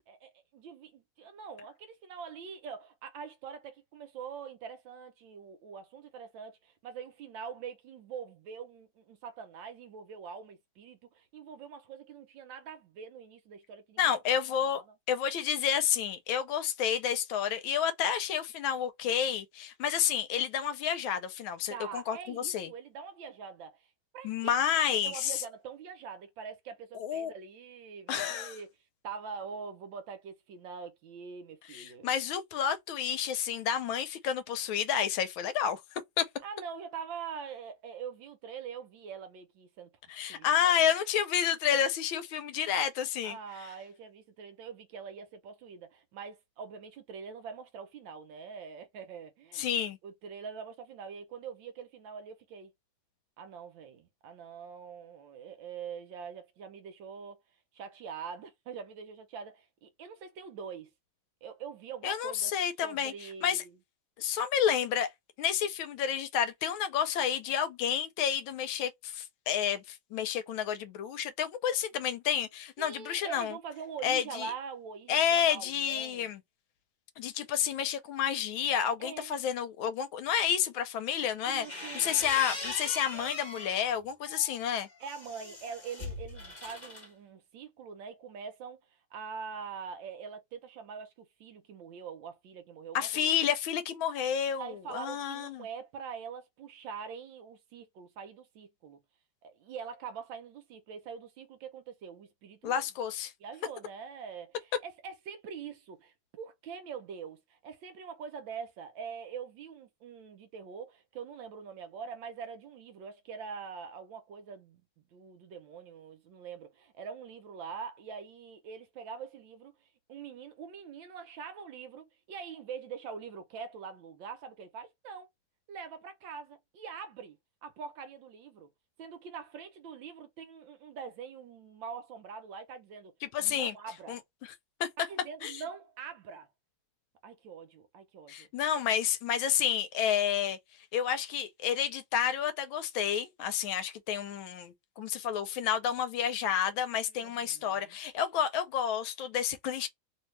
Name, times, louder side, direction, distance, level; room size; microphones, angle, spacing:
voice 1, 0.5-14.1 14.7-14.8 21.7-23.9 24.1-24.6 25.0-28.7 29.0-32.1 36.4-39.9 40.3-40.8 43.2-49.7 50.0-52.7 53.4-57.4 57.7-60.9 61.4-62.5 62.8-63.8 72.8-76.3 79.0-79.3 81.5-82.3 85.0-88.8 89.1-93.5 94.6-99.0 99.4-102.8 103.4-114.8 115.1-119.7 120.1-125.3 125.7-128.7 129.0-133.1 133.4-134.2 135.0-136.5 137.2-138.5 147.1-148.0, right 6 dB, 70° right, 1.3 m, -44 dB
voice 2, 14.0-14.8 15.1-22.7 24.2-25.4 26.9-27.3 28.1-28.6 31.7-36.3 40.1-43.7 49.5-50.0 62.0-63.6 64.2-65.1 65.4-73.5 74.0-74.5 75.1-76.4 77.2-84.9 92.9-95.7 102.6-103.3 133.2-133.7 134.1-134.5 134.8-134.9 135.4-135.6 138.3-140.6 140.9-149.9, left 9 dB, 80° left, 1.3 m, -30 dB
sound 1, 81.4-83.8 84.3-87.1, left 2 dB, 25° left, 1.0 m, -40 dB
3.2 x 2.7 x 3.1 m
omnidirectional pair, 2.3 m